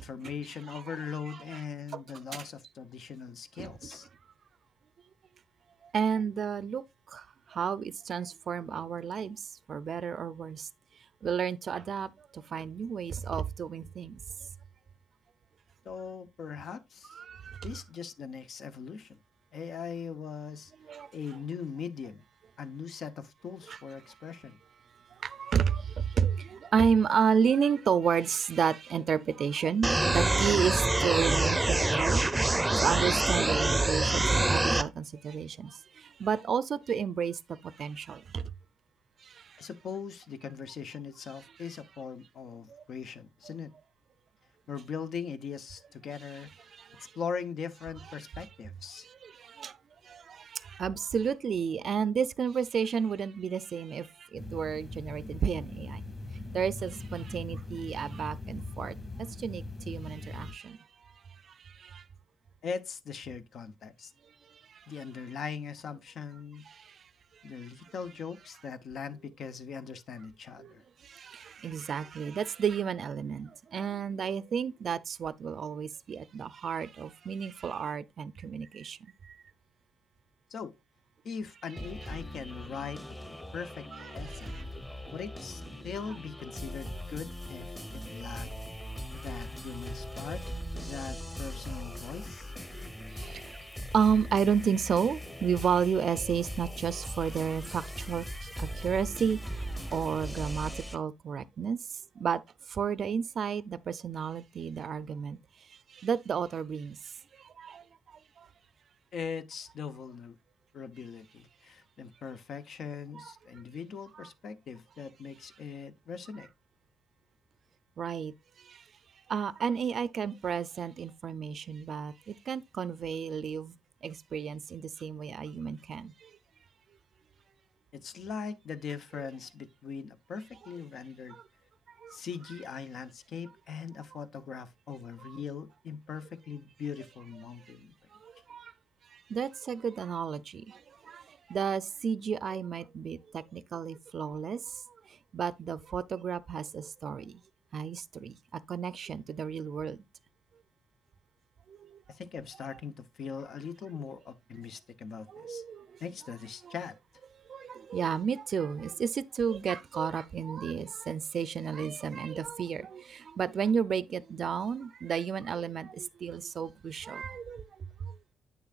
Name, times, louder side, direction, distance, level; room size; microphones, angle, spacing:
voice 1, 0.0-4.1 15.8-17.2 17.6-19.2 19.5-20.7 21.1-22.2 22.6-24.6 39.6-43.7 44.7-46.5 47.0-49.1 62.6-64.1 64.9-66.6 67.4-70.8 80.5-80.7 81.2-83.0 83.5-83.9 84.1-84.6 85.1-87.8 88.1-88.5 89.1-90.4 90.7-92.5 109.1-110.4 110.7-116.5 127.9-131.4 132.1-137.9 152.1-155.6 156.0-157.0, left 6 dB, 60° left, 0.8 m, -40 dB
voice 2, 1.3-1.6 2.3-2.4 3.6-3.7 5.8-6.8 7.1-9.4 9.7-10.7 11.2-14.2 17.1-17.7 20.9-21.1 23.7-23.8 25.2-38.5 39.2-39.6 42.7-42.8 46.7-47.1 49.0-49.8 50.0-56.0 56.5-60.8 61.7-62.0 64.7-64.9 66.7-67.0 67.6-67.7 70.6-70.7 71.0-79.0 79.2-79.4 84.0-84.7 92.7-92.8 93.1-93.6 93.9-101.8 102.2-102.4 102.7-105.4 105.9-107.0 107.4-107.8 108.4-108.5 113.2-113.3 118.0-118.3 118.7-118.8 119.3-123.7 124.0-126.3 131.3-131.4 132.0-132.2 135.2-135.4 138.2-138.7 139.3-141.2 141.5-144.6 145.3-147.4 147.7-148.4 148.7-150.0 151.7-151.8 155.3-155.9 156.6-156.7 157.5-167.6, right 7 dB, 55° right, 0.5 m, -32 dB
sound 1, 29.8-34.8, right 2 dB, 10° right, 0.6 m, -25 dB
sound 2, 54.3-60.5, left 2 dB, 30° left, 2.1 m, -41 dB
sound 3, 81.8-101.0, equal, 10° left, 0.9 m, -40 dB
8.6 x 6.9 x 2.4 m
cardioid pair, 90°, 0 cm